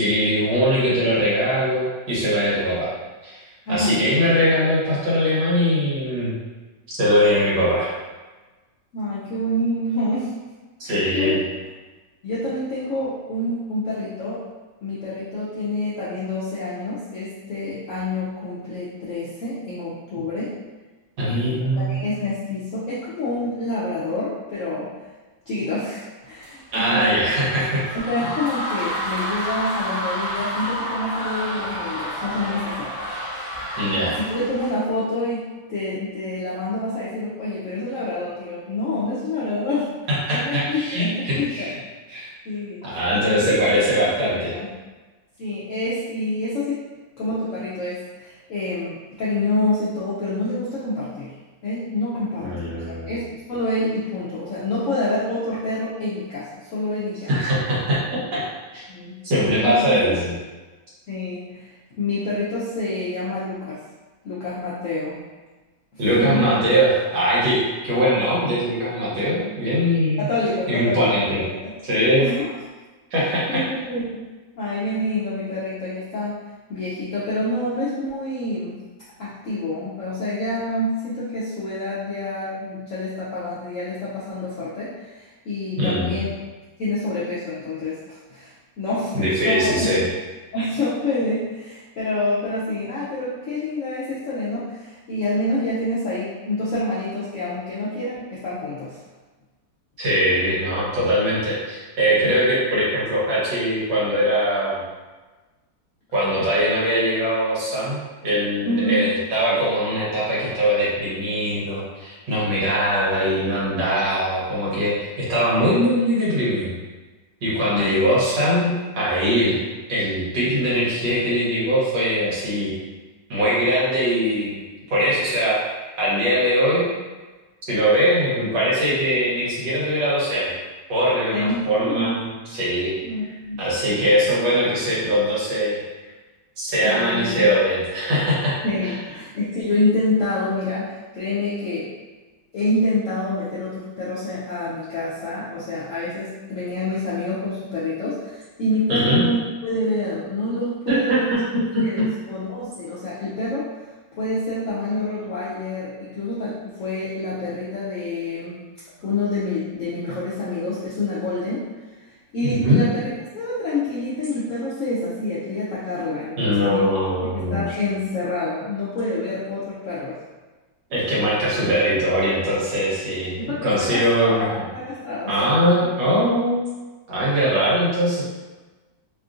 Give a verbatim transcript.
y un único te lo regalo y se vaya tu papá. Así que él me regaló el pastor alemán y se lo di a mi papá. Ay, qué bonito. Sí. Yo también tengo un, un perrito. Mi perrito tiene también doce años. Este año cumple trece en octubre. Y también es Mm. mestizo. Es como un labrador, pero chiquito. Ah, ya. O sea, es como que le llega a las rodillas, un poquito más arriba de las rodillas, más o menos eso. Si Ya. tú le tomas la foto y te, te la mando, vas a decir, oye, pero es un labrador, tío. No, no es un labrador. Es chiquita, es chiquita. Sí, Ah, entonces se es parece bastante. chiquita. Sí, es, y eso sí, como tu perrito es eh, cariñoso y todo, pero no le gusta compartir. Él no comparte. O sea, es Mm. solo él y punto. O sea, no puede haber otro perro en mi casa, solo él y ya. Mm. Siempre pasa eso. Sí, mi perrito se llama Lucas, Lucas Mateo. Lucas Mateo. Ay, qué, qué buen nombre, Lucas Mateo. Bien Católico, católico. imponente. Sí. Sí. Ay, bien lindo mi perrito, ya está viejito, pero no, no es muy activo. O sea, ya siento que su edad ya, ya le está pagando, ya le está pasando fuerte. Y también Mm. tiene sobrepeso, entonces no, no Difícil, puede, sí. no puede. Pero, pero sí, ah, pero qué linda esa historia, ¿no? Y al menos ya tienes ahí dos hermanitos que aunque no quieran, están juntos. Sí, no, totalmente. Eh, creo que, por ejemplo, Hachi, cuando era, cuando todavía no había llegado Sam, él, Ujú. él estaba como en una etapa que estaba deprimido, no miraba y no andaba, como que estaba muy, muy, muy deprimido. Y cuando llegó Sam, ahí el, el pic de energía que le llegó fue así muy grande y por eso, o sea, al día de hoy, si lo ves, me parece que ni siquiera tuviera doce años. Corre de una ¿En serio? forma, sí. Mm. Así que eso es bueno que se, los dos se, se aman y se Sí. odian. Sí, es que yo he intentado, mira, créeme que he intentado meter otros perros a a mi casa, o sea, a veces venían mis amigos con sus perritos y mi perro no los Ujú. puede ver, no los puede ver, es como que desconoce, o sea, el perro puede ser tamaño Rottweiler, incluso ta- fue la perrita de uno de, mi- de mis mejores amigos, es una Golden, y la Ujú. perrita estaba tranquilita y el perro se deshacía, quería atacarla. O sea, él tiene que No. estar encerrado, no puede ver otros perros. Es que marca su territorio, entonces si Porque está consigo. castrado, está castrado, sí. Ah, oh. Ay, qué raro entonces.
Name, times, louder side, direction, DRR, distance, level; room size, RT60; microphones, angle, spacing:
voice 1, 0.0-2.9 3.2-3.4 3.7-6.3 7.0-7.9 10.8-11.4 21.2-22.0 26.7-27.8 33.8-34.2 40.1-41.8 42.1-42.3 42.9-44.5 52.4-53.1 57.3-58.4 58.7-58.8 59.2-60.3 66.0-70.3 70.7-71.4 71.8-72.3 73.1-73.6 85.8-86.2 89.1-90.0 100.0-104.8 106.1-116.7 117.4-119.5 119.9-122.7 123.3-124.6 124.9-125.6 126.0-126.9 127.7-130.6 130.9-132.2 132.5-132.9 133.6-135.8 136.6-138.6 138.8-138.9 148.9-149.3 150.9-151.4 151.7-152.0 162.4-162.8 166.4-167.8 170.9-173.3 173.6-174.7 175.3-176.6 177.1-178.2, equal, 75° right, -7 dB, 1.7 m, -21 dB
voice 2, 3.7-4.0 8.9-10.3 10.8-11.4 12.2-14.4 14.8-20.5 21.2-21.6 21.9-24.9 25.5-27.1 27.9-33.3 33.9-35.4 35.7-39.9 40.3-41.7 42.5-42.8 43.1-43.7 44.2-44.7 45.4-46.9 47.2-51.3 51.6-57.3 58.9-59.1 59.6-60.1 61.1-63.8 64.2-65.2 65.9-66.5 70.2-71.1 71.6-71.7 72.2-72.5 73.5-74.1 74.6-76.4 76.7-78.8 79.2-86.3 86.8-89.9 90.5-99.0 108.7-109.0 117.7-117.9 131.3-132.2 133.0-133.6 134.0-134.3 136.8-137.5 138.6-141.9 142.5-151.3 151.8-153.7 154.2-158.6 159.0-161.7 162.3-166.8 167.5-170.2 173.4-174.6 174.9-175.4, left 2 dB, 75° left, -9 dB, 0.7 m, -27 dB
sound 1, 26.4-34.7, equal, 10° right, 1.2 m, -30 dB
3.5 x 2.5 x 2.4 m, 1.2 s
omnidirectional pair, 2.0 m